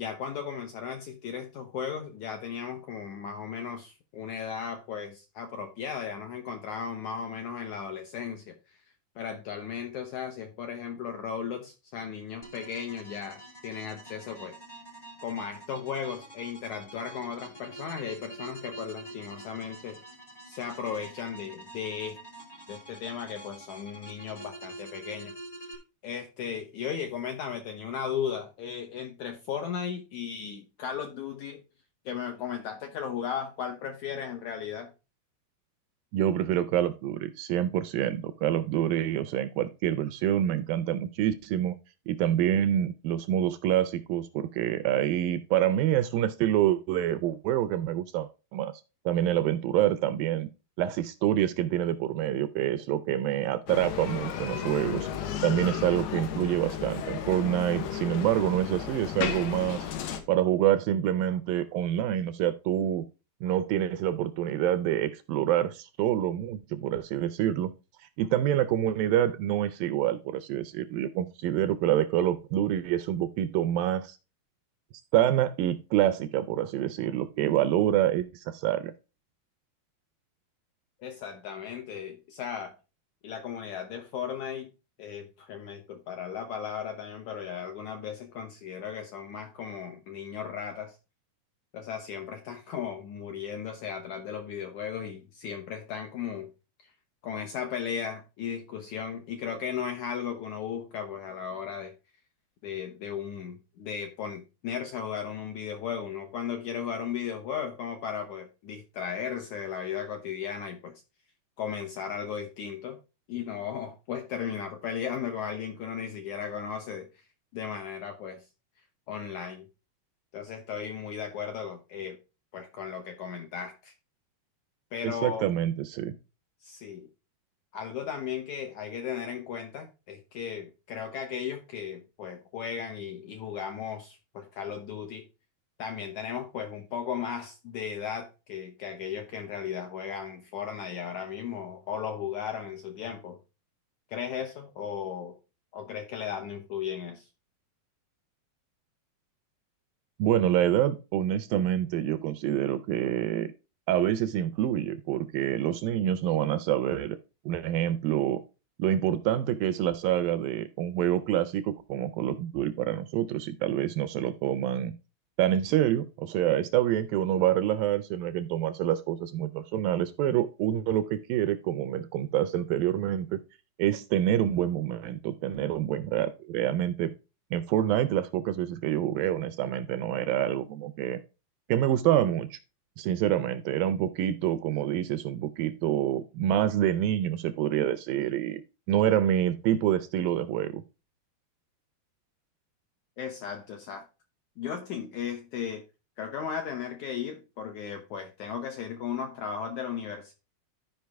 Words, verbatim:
Ya cuando comenzaron a existir estos juegos, ya teníamos como más o menos una edad pues apropiada, ya nos encontrábamos más o menos en la adolescencia. Pero actualmente, o sea, si es por ejemplo Roblox, o sea, niños pequeños ya tienen acceso pues como a estos juegos e interactuar con otras personas y hay personas que pues lastimosamente se aprovechan de, de, de este tema que pues son niños bastante pequeños. Este, y oye, coméntame, tenía una duda. Eh, entre Fortnite y Call of Duty, que me comentaste que lo jugabas, ¿cuál prefieres en realidad? Yo prefiero Call of Duty, cien por ciento. Call of Duty, o sea, en cualquier versión, me encanta muchísimo. Y también los modos clásicos, porque ahí para mí es un estilo de juego que me gusta más. También el aventurar, también las historias que tiene de por medio, que es lo que me atrapa mucho en los juegos. También es algo que influye bastante. En Fortnite, sin embargo, no es así, es algo más para jugar simplemente online. O sea, tú no tienes la oportunidad de explorar solo mucho, por así decirlo. Y también la comunidad no es igual, por así decirlo. Yo considero que la de Call of Duty es un poquito más sana y clásica, por así decirlo, que valora esa saga. Exactamente. O sea, y la comunidad de Fortnite, eh, pues me disculparán la palabra también, pero ya algunas veces considero que son más como niños ratas. O sea, siempre están como muriéndose atrás de los videojuegos y siempre están como con esa pelea y discusión. Y creo que no es algo que uno busca pues a la hora de, de, de, un, de ponerse a jugar un, un videojuego. Uno cuando quiere jugar un videojuego es como para pues distraerse de la vida cotidiana y pues comenzar algo distinto y no pues terminar peleando con alguien que uno ni siquiera conoce de manera pues online. Entonces estoy muy de acuerdo eh, pues con lo que comentaste. Pero Exactamente, sí. sí, algo también que hay que tener en cuenta es que creo que aquellos que pues juegan y, y jugamos pues Call of Duty, también tenemos pues un poco más de edad que, que aquellos que en realidad juegan Fortnite ahora mismo o lo jugaron en su tiempo. ¿Crees eso o, o crees que la edad no influye en eso? Bueno, la edad, honestamente, yo considero que a veces influye, porque los niños no van a saber, un ejemplo, lo importante que es la saga de un juego clásico como Call of Duty para nosotros, y tal vez no se lo toman tan en serio. O sea, está bien que uno va a relajarse, no hay que tomarse las cosas muy personales, pero uno lo que quiere, como me contaste anteriormente, es tener un buen momento, tener un buen rato. Realmente, en Fortnite, las pocas veces que yo jugué, honestamente, no era algo como que, que me gustaba mucho, sinceramente. Era un poquito, como dices, un poquito más de niño, se podría decir, y no era mi tipo de estilo de juego. Exacto, exacto. Justin, este, creo que me voy a tener que ir porque pues tengo que seguir con unos trabajos de la universidad.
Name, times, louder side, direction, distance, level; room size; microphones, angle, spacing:
voice 1, 0.0-8.8 9.2-14.5 15.2-20.0 20.5-22.2 22.7-25.3 26.0-31.6 32.1-34.9 81.0-82.8 83.2-84.7 85.0-91.0 91.7-96.5 96.8-96.9 97.2-101.9 102.6-111.0 111.6-113.0 113.3-117.1 117.5-118.4 119.1-119.7 120.3-122.2 122.5-123.9 124.9-125.4 126.6-127.1 127.7-135.3 135.8-143.4 144.1-145.4 145.7-147.3 193.2-194.1 194.6-195.8 196.2-200.3, left 8 dB, 75° left, 1.8 m, -36 dB
sound 1, 12.4-25.7, right 1 dB, 25° left, 0.4 m, -46 dB
voice 2, 36.1-41.8 42.1-48.7 49.1-50.5 50.8-55.1 55.4-59.9 60.3-63.1 63.4-67.7 68.2-74.2 75.1-78.9 125.0-126.2 150.2-153.5 153.9-157.2 157.5-158.4 158.8-164.9 165.4-173.4 173.8-177.1 177.5-181.2 181.7-182.6 183.0-188.6 188.9-190.8, right 12 dB, 80° right, 2.1 m, -27 dB
Bicycle, 53.7-60.2, left 9 dB, 90° left, 3.1 m, -34 dB
12.5 x 5.1 x 3.4 m
omnidirectional pair, 4.4 m